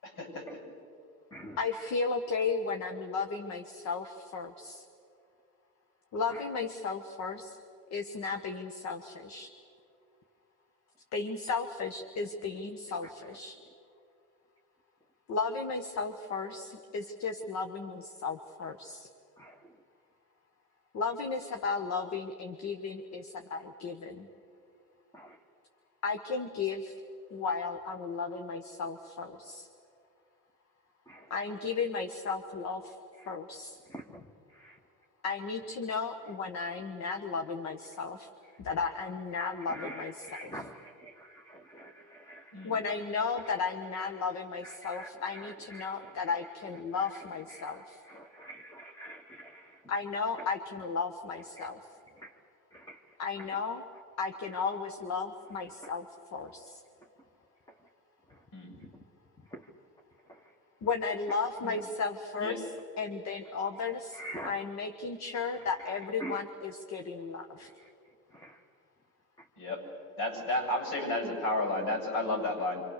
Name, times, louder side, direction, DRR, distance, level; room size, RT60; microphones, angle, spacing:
voice 1, 0.0-0.4 42.5-42.7 58.5-58.7 61.6-61.8 62.4-62.6 69.6-69.8 70.2-72.8, left 2 dB, 70° left, 2 dB, 7.8 m, -32 dB
voice 2, 1.6-4.8 6.1-7.6 7.9-9.5 11.1-13.5 15.3-19.1 20.9-24.3 26.0-26.9 27.3-29.7 31.3-32.9 33.3-33.8 35.2-38.3 38.6-40.6 42.6-48.0 49.9-51.8 53.2-53.8 54.2-56.0 56.3-56.7 60.8-62.6 63.0-67.7, left 4 dB, 45° left, 6 dB, 1.5 m, -34 dB
voice 3, 40.3-40.7 41.5-41.9 42.3-42.4 45.0-45.1 45.7-45.9 47.5-47.7 48.4-49.6 52.9-53.0 59.5-59.6 64.2-64.5 66.2-66.4 68.4-68.5, right 1 dB, 10° left, 2 dB, 1.5 m, -43 dB
26.5 x 26.0 x 6.7 m, 2.4 s
cardioid pair, 110°, 36 cm